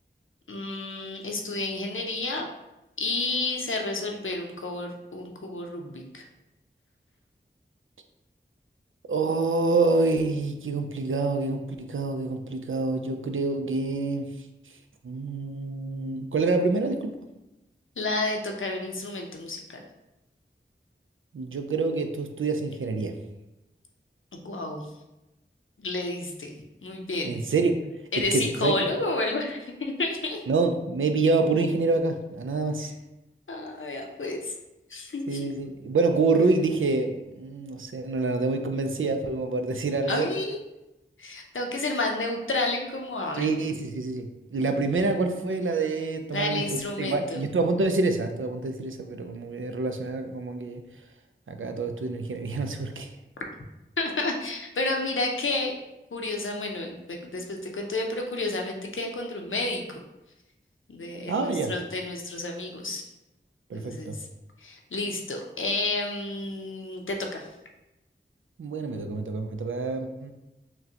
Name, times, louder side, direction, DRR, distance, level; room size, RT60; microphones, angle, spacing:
voice 1, 0.5-2.5 3.0-6.2 18.0-19.8 24.3-24.8 25.8-26.5 26.8-27.4 28.1-30.4 33.5-34.5 34.9-35.4 40.1-40.6 41.2-43.5 46.3-47.4 54.0-55.7 56.1-60.0 60.9-63.0 63.7-64.3 64.6-67.5, left 2 dB, 80° left, 2 dB, 0.6 m, -30 dB
voice 2, 9.1-14.3 15.0-17.1 21.3-23.1 27.2-27.8 28.3-28.9 30.5-32.9 35.3-40.3 43.3-50.8 51.5-53.1 61.3-61.7 63.7-64.2 68.6-70.3, right 3 dB, 85° right, 6 dB, 0.4 m, -27 dB
6.0 x 2.2 x 2.8 m, 0.97 s
wide cardioid pair, 50°, 20 cm